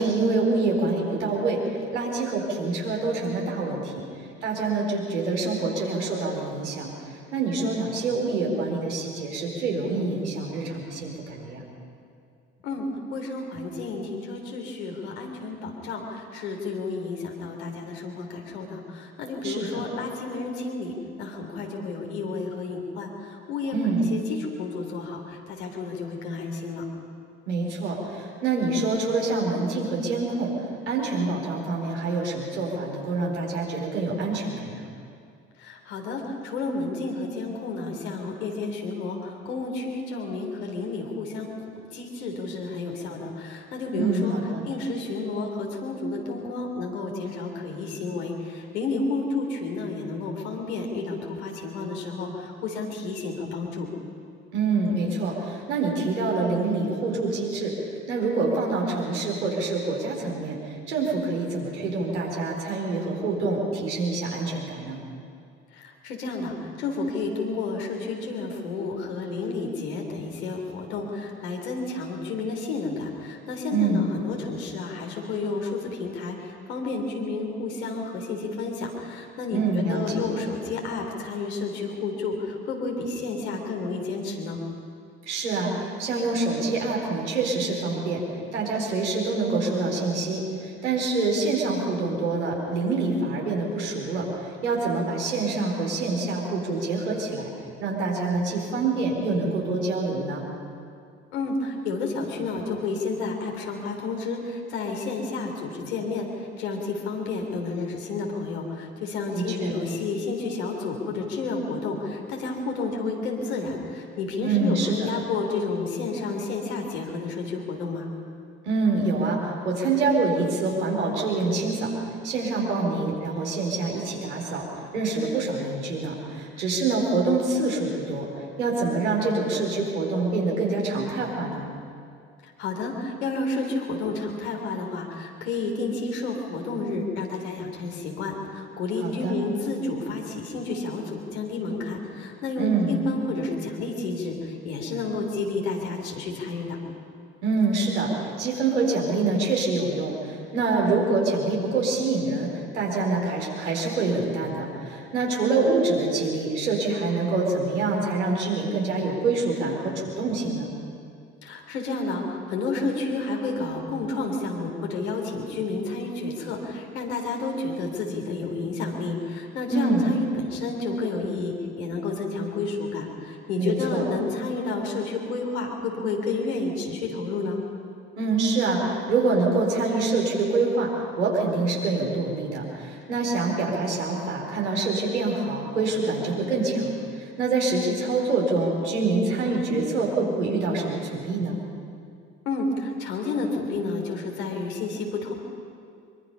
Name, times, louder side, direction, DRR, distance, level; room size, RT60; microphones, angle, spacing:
voice 1, 0.0-1.6 1.9-4.0 4.4-6.9 7.3-11.6 19.4-19.8 23.7-24.1 27.5-30.5 30.9-34.8 43.9-44.6 54.5-57.7 58.1-65.0 73.7-74.1 79.5-80.2 85.3-88.2 88.5-94.3 94.6-97.5 97.8-100.4 109.3-109.7 114.4-115.1 118.6-121.9 122.2-124.7 124.9-128.3 128.6-131.7 139.0-139.4 142.6-143.0 147.4-160.7 169.7-170.1 173.6-174.1 178.2-180.9 181.2-191.6, right 3 dB, 80° right, -2 dB, 4.3 m, -26 dB
voice 2, 12.6-23.7 24.1-26.9 35.6-41.5 41.9-44.4 44.7-53.9 65.7-84.6 101.3-118.1 132.4-146.8 161.4-177.6 192.5-195.3, left 3 dB, 70° left, 1 dB, 3.7 m, -31 dB
24.0 x 23.5 x 5.6 m, 2.3 s
figure-of-eight pair, 60°, 34 cm